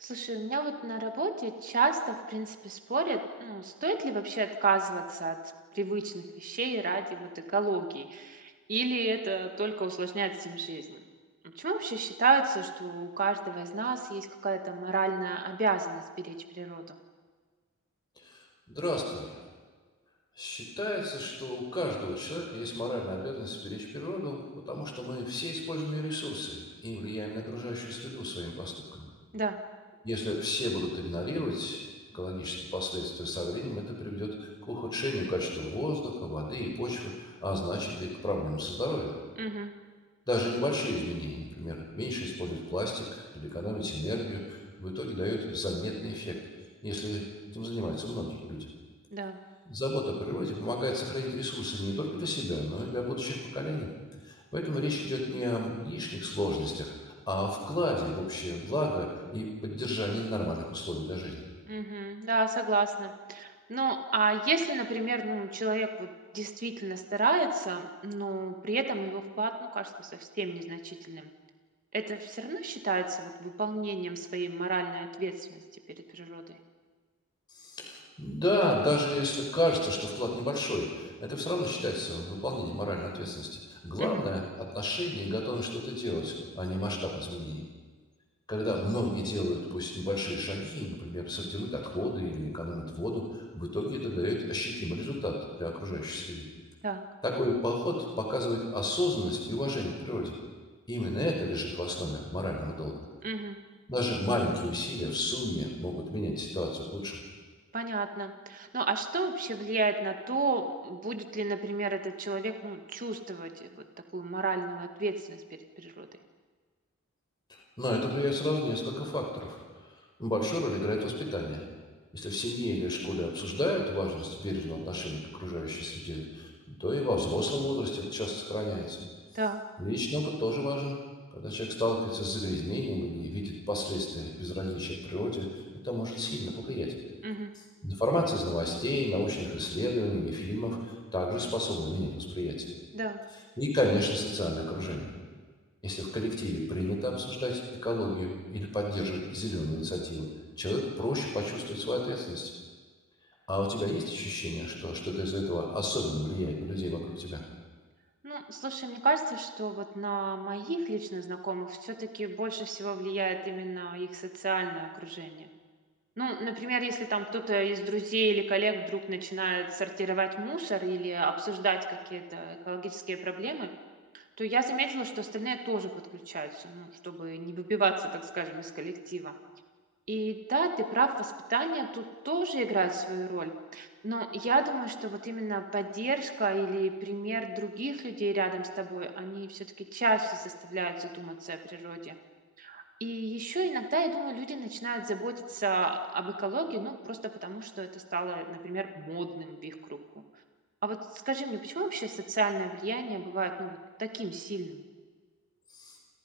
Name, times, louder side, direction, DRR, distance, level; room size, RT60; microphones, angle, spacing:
voice 1, 0.0-5.4 5.7-11.0 11.6-17.0 29.3-29.6 39.4-39.7 49.1-49.4 61.7-71.3 71.9-75.6 76.1-76.6 84.0-84.2 96.8-97.1 103.2-103.6 107.7-113.8 114.1-115.4 115.8-116.1 129.3-129.6 137.2-137.5 142.9-143.2 158.2-165.5 166.2-173.7 174.1-175.9 176.3-179.3 180.1-192.1 192.6-200.0 200.8-204.8, right 3 dB, 40° right, 7 dB, 2.1 m, -31 dB
voice 2, 18.7-19.4 20.4-29.1 30.0-31.8 32.1-34.3 34.7-39.1 40.3-46.4 46.8-47.3 47.5-48.7 49.7-53.9 54.3-61.4 77.5-87.6 88.5-96.4 97.2-100.3 100.9-102.9 103.9-107.2 117.5-119.6 120.2-121.6 122.1-129.0 129.8-131.0 131.3-136.9 137.8-142.7 143.6-145.1 145.8-150.3 150.6-152.5 153.5-157.4 205.8-206.0, left 1 dB, 20° left, 1 dB, 5.4 m, -32 dB
29.0 x 28.5 x 5.7 m, 1.4 s
head